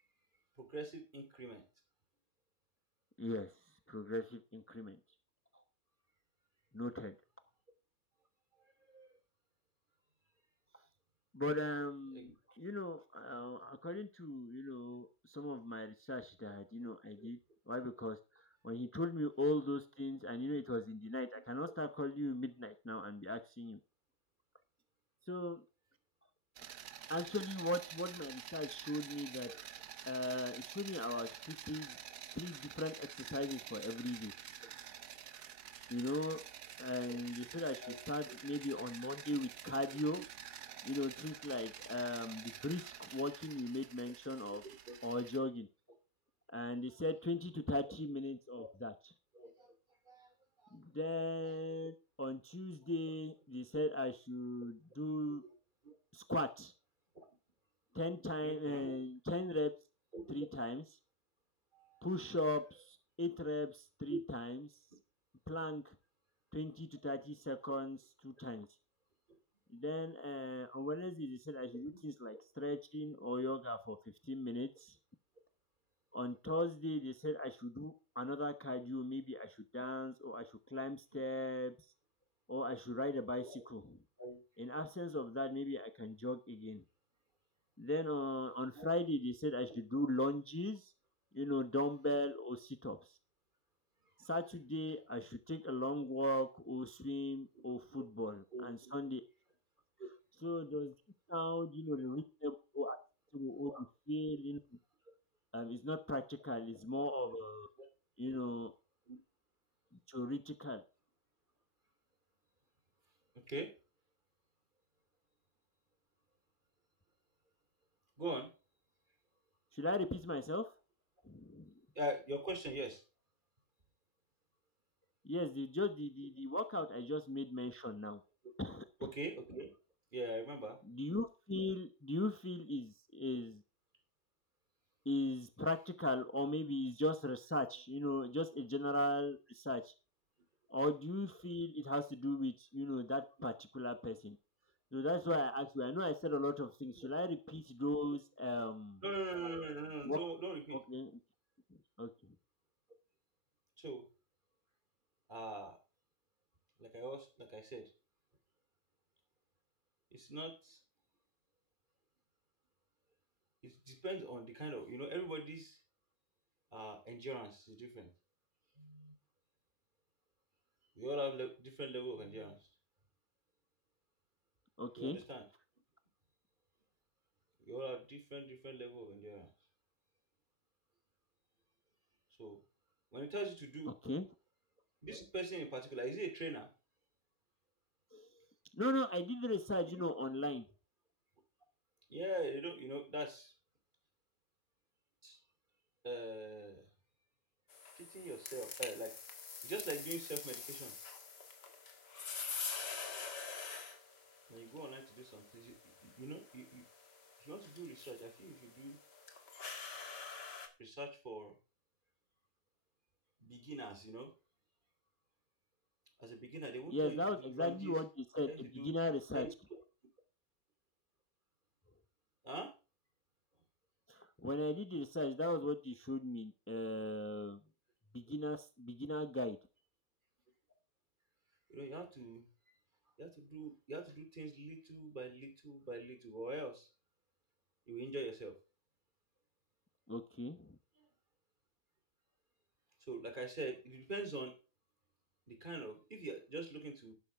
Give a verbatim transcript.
Progressive increment. Yes, progressive increment. Noted. But um, Eh, you know, uh, according to you know some of my research that you know I did, why? Because when he told me all those things, and you know it was in the night, I cannot start calling you midnight now and be asking you. So actually, what what my research showed me that uh, it showed me about three three three different exercises for every day. You know, and they said I should start maybe on Monday with cardio, you know, things like um, the brisk walking you made mention of or jogging. And they said twenty to thirty minutes of that. Then on Tuesday, they said I should do squat ten time, uh, ten reps three times, push ups eight reps three times, plank twenty to thirty seconds two times. Then uh, on Wednesday, they said I should do things like stretching or yoga for fifteen minutes. On Thursday, they said I should do another cardio. Maybe I should dance or I should climb steps or I should ride a bicycle. In absence of that, maybe I can jog again. Then uh, on Friday, they said I should do lunges, you know, dumbbell or sit ups. Saturday, I should take a long walk or swim or football. And Sunday, so does this sound, you know, reasonable or acceptable or you feel, you know, um, it's not practical, it's more of a, you know, theoretical. Okay, go on. Should I repeat myself? Uh, your question, yes. Yes, the just the, the, the workout I just made mention now. Okay, okay. Yeah, I remember. Do you feel do you feel is is is practical or maybe it's just research, you know, just a general research? Or do you feel it has to do with, you know, that particular person? So that's why I asked you. I know I said a lot of things. Should I repeat those um No, no, no, no, no, no, no, no. what Don't, don't repeat. okay, okay. So, uh, like I was, like I said, it's not. It depends on the kind of, you know, everybody's uh endurance is different. We all have le- different level of endurance. You Okay. understand? We all have different, different level of endurance. So, when it tells you to do Okay. this person in particular, is he a trainer? No, no, I did research, you know, online. Yeah, you know, you know, that's uh treating yourself, uh, like just like doing self medication. When you go online to do something, you, you know, you, you, if you want to do research, I think if you do research for beginners, you know, as a beginner, they won't tell Yes, you that to was do exactly lunges, what they they said, tell a you to do beginner research. ten, huh? When I did the research, that was what they showed me. Uh, beginners beginner guide. You know, you have to you have to do you have to do things little by little by little, or else you will injure yourself. Okay. So, like I said, it depends on the kind of if you're just looking to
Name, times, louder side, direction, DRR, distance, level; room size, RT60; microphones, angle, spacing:
voice 1, 0.6-1.6 8.9-9.1 12.1-12.3 16.8-16.9 17.2-17.3 18.8-18.9 26.9-27.0 29.5-29.6 37.1-37.2 37.8-38.0 44.6-45.0 46.9-47.0 48.5-48.7 49.3-49.7 50.1-50.3 50.6-50.8 55.4-55.5 55.8-56.0 57.1-57.3 58.4-59.0 60.1-60.5 61.7-62.1 64.1-64.2 67.7-67.8 81.1-81.2 83.4-83.6 84.2-84.4 88.7-88.9 89.7-89.8 98.0-98.1 98.5-98.9 100.0-100.1 103.6-103.8 107.8-107.9 109.1-109.2 113.3-113.7 118.2-118.5 121.9-123.0 129.0-129.7 130.1-130.8 147.0-147.1 149.0-150.8 153.8-154.1 155.3-155.8 156.8-157.9 160.1-160.8 163.6-165.8 166.7-168.1 168.8-169.1 170.9-172.7 175.0-175.5 177.6-179.5 182.4-182.6 183.1-183.9 185.0-186.7 189.8-190.1 192.1-193.5 195.2-195.4 196.0-196.9 197.9-199.2 199.6-200.9 204.5-206.8 207.4-209.0 210.0-210.2 210.8-211.6 213.4-214.3 216.2-218.0 218.5-219.0 219.3-219.5 222.4-222.7 231.7-232.5 233.2-236.9 237.9-238.5 243.1-244.6 245.5-247.1, right 1 dB, 30° right, 6 dB, 3.1 m, -44 dB
voice 2, 3.2-3.5 3.9-5.0 6.7-7.1 11.3-17.4 17.7-23.8 25.3-25.6 27.1-29.5 30.1-31.3 31.7-32.0 32.3-34.3 35.9-36.4 36.8-40.2 40.8-44.6 45.0-45.7 46.5-48.9 50.7-55.4 56.1-56.7 57.9-59.7 60.3-60.8 62.0-64.7 65.5-65.9 66.5-68.7 69.7-74.0 74.2-75.0 76.1-81.7 82.5-84.0 84.6-86.8 87.8-90.9 91.3-93.0 94.2-99.2 100.4-100.9 101.3-103.0 103.3-103.7 104.1-104.6 105.5-107.7 108.2-108.7 110.1-110.8 119.7-120.7 121.2-121.7 125.2-128.2 128.6-128.8 130.9-133.6 135.1-139.9 140.7-144.4 144.9-149.0 150.0-150.2 150.7-151.1 152.0-152.1 174.8-175.2 184.0-184.3 188.1-188.3 188.7-190.6 216.9-219.5 224.1-227.6 228.1-229.6 240.1-240.7, left 1 dB, 15° left, 9 dB, 0.4 m, -39 dB
sound 1, 26.6-45.4, right 10 dB, 70° right, 1.4 m, -50 dB
sound 2, 197.7-210.7, left 5 dB, 90° left, 2.5 m, -47 dB
11.5 x 11.5 x 3.5 m, 0.32 s
omnidirectional pair, 1.8 m